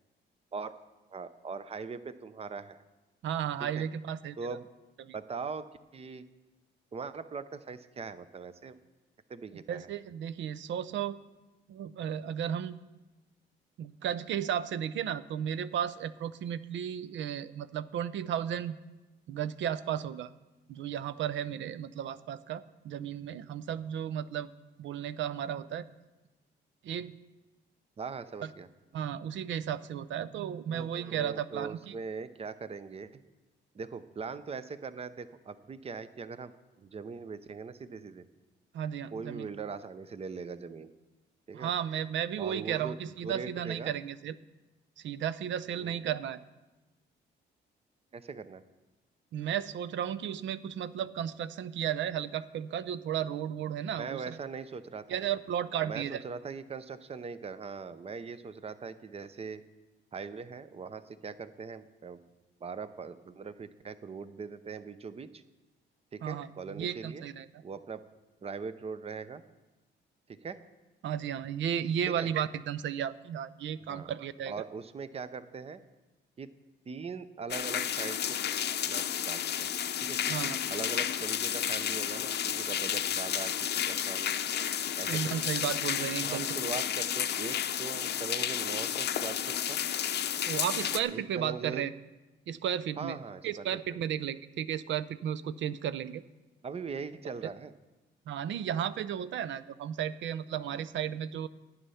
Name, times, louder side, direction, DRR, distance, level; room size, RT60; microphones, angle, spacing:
voice 1, 1.1-2.8 3.6-3.8 4.4-4.7 5.1-5.7 5.9-6.2 6.9-8.8 9.3-9.9 28.0-28.7 30.7-33.2 33.7-36.5 36.8-38.3 39.1-40.9 41.5-41.7 42.4-43.9 45.7-46.0 48.1-48.6 53.9-55.2 55.8-59.6 60.1-62.2 62.6-65.4 66.1-67.2 67.6-68.0 68.4-69.4 70.3-70.6 72.1-72.3 73.9-74.1 74.5-75.8 76.4-76.5 76.9-78.4 78.9-79.7 80.0-84.4 85.0-85.4 86.2-89.8 91.1-91.9 93.0-93.7 96.6-97.7, right 5 dB, 30° right, 13 dB, 0.7 m, -41 dB
voice 2, 3.2-4.4 5.0-5.1 9.7-11.2 11.7-12.8 13.8-18.8 19.3-20.3 20.7-24.5 24.8-25.9 26.8-27.1 28.4-28.5 28.9-31.9 38.7-39.5 41.5-44.4 45.0-46.4 49.3-54.4 55.1-56.2 66.2-67.6 71.0-74.6 80.3-80.6 85.1-86.6 90.5-91.9 92.5-93.2 93.4-96.2 97.4-97.5 98.3-101.5, right 9 dB, 70° right, 14 dB, 0.5 m, -34 dB
sound 1, 77.5-91.0, left 9 dB, 55° left, 0.6 m, -32 dB
11.0 x 8.5 x 5.7 m, 1.1 s
cardioid pair, 90°, 20 cm